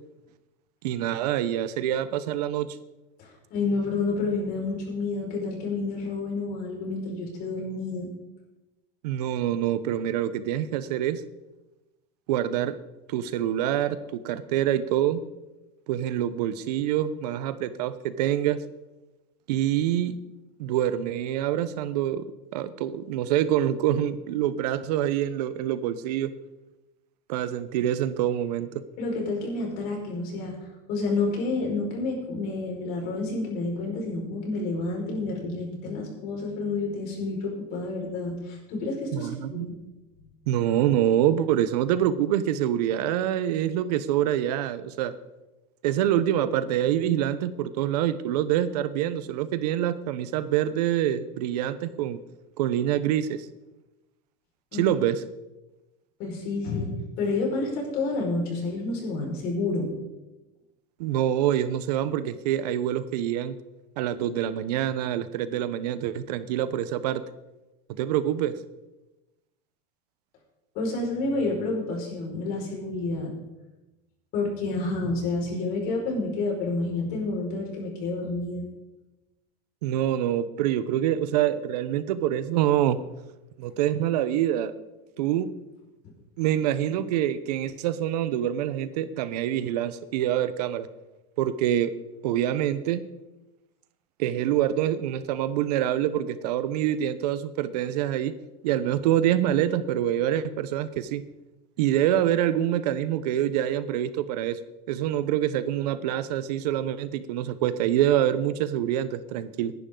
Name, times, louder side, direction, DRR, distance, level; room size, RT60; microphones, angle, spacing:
voice 1, 0.8-2.7 9.0-11.2 12.3-12.7 13.1-15.2 15.9-18.6 19.5-20.2 20.6-22.2 22.5-26.3 27.3-28.8 39.1-39.7 40.5-45.1 45.8-52.2 52.6-53.4 54.7-55.2 61.0-63.6 64.0-67.2 68.0-68.5 79.8-83.0 83.6-84.7 85.2-85.5 86.4-90.9 91.4-91.9 92.2-93.0 94.2-98.3 98.6-101.2 101.8-104.6 104.9-109.7, right 11 dB, 90° right, 14 dB, 1.0 m, -26 dB
voice 2, 3.2-8.1 29.0-39.8 54.7-55.0 56.2-59.9 70.7-73.3 74.3-78.7, left 3 dB, 50° left, -1 dB, 5.4 m, -29 dB
19.5 x 11.0 x 3.9 m, 1.0 s
supercardioid pair, 160°, 20 cm